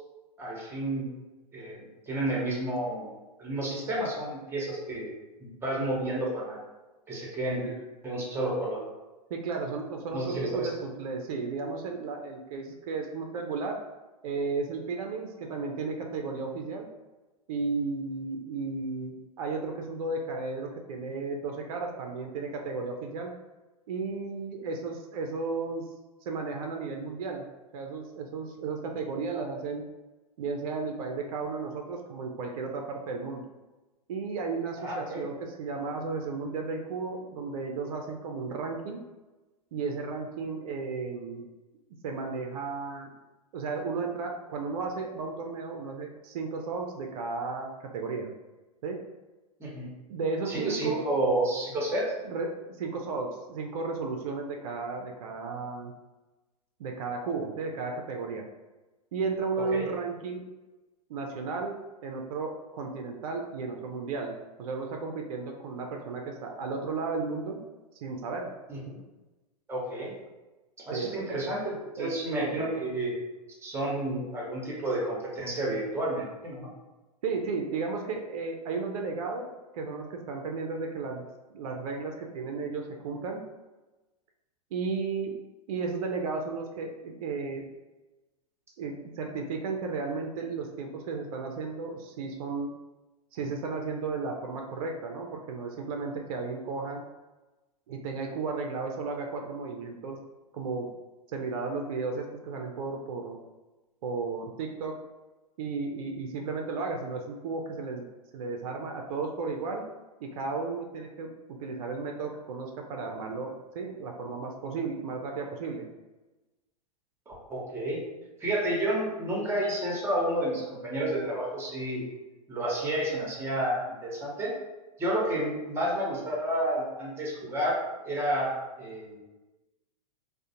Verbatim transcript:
al fin eh, tienen el mismo, el mismo sistema, son piezas que vas moviendo para que se queden de un solo color. Sí, claro, son, son No sé otros si lo tipos de sabes. puzzles. Sí, digamos, el, la- el que dices que es como triangular, eh, es el Pyramids, que también tiene categoría oficial. Y, y hay otro que es un dodecaedro que tiene doce caras, también tiene categoría oficial. Y esos, esos se manejan a nivel mundial. O sea, esos, esos, esas categorías las hacen bien sea en el país de cada uno de nosotros como en cualquier otra parte del mundo. Y hay una Ah, ok. asociación que se llama Asociación Mundial del Cubo, donde ellos hacen como un ranking y ese ranking eh, se maneja, o sea, uno entra, cuando uno hace, va a un torneo, uno hace cinco solves de cada categoría, ¿sí? Ujú. De esos Ci- cinco, Cinco, cinco sets. re- cinco solves, cinco resoluciones de cada, de cada, de cada cubo, ¿sí? De cada categoría. Y entra uno en un Ok. ranking nacional, en otro continental y en otro mundial. O sea, uno está compitiendo con una persona que está al otro lado del mundo sin saberlo. Ujú. Ok. Sí, Eso está interesante. Entonces, me imagino que son algún tipo de competencia virtual, me imagino, ¿no? sí, sí, digamos que eh, hay unos delegados que son los que están pendientes de que las, las reglas que tienen ellos se cumplan y, y esos delegados son los que eh, eh, certifican que realmente los tiempos que se están haciendo sí son, sí se están haciendo de la forma correcta, ¿no? Porque no es simplemente que alguien coja y tenga el cubo arreglado y solo haga cuatro movimientos como se miraban los videos estos que salen por, por, por TikTok y, y, y simplemente lo haga, sino es un cubo que se les, se le desarma a todos por igual y cada uno tiene que utilizar el método que conozca para armarlo, sí, la forma más posible, más rápida posible. Ok. Fíjate, yo nunca hice eso, a uno de mis compañeros de trabajo sí lo hacía y se me hacía interesante. Yo lo que más me gustaba antes jugar era, eh,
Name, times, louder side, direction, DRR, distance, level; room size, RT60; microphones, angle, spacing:
voice 1, 0.4-1.1 1.5-1.8 2.1-3.1 3.4-5.1 5.4-6.6 7.1-7.7 8.0-8.8 10.1-10.7 34.8-35.2 49.6-49.9 50.5-52.1 59.6-59.9 68.7-68.8 69.7-70.1 70.9-73.1 73.6-76.7 117.3-118.0 118.4-122.0 122.5-124.5 125.0-127.8 128.0-128.5 128.8-129.2, right 1 dB, 10° right, -4 dB, 0.8 m, -30 dB
voice 2, 9.3-13.7 14.2-16.9 17.5-23.3 23.9-25.8 26.2-27.5 27.7-29.8 30.4-33.4 34.1-39.0 39.7-41.5 42.0-43.1 43.5-48.3 48.8-49.0 50.1-51.0 52.2-52.5 52.8-55.9 56.8-58.5 59.1-60.4 61.1-67.6 68.0-68.5 70.9-71.1 72.0-72.1 72.4-72.6 77.2-79.5 79.7-83.4 84.7-85.4 85.7-87.7 88.8-92.7 93.3-97.0 97.9-100.2 100.5-100.9 101.3-103.4 104.0-104.9 105.6-108.1 108.3-109.8 110.2-115.9, right 4 dB, 60° right, 2 dB, 0.4 m, -34 dB
2.4 x 2.0 x 2.7 m, 1.1 s
hypercardioid pair, 110°, 20 cm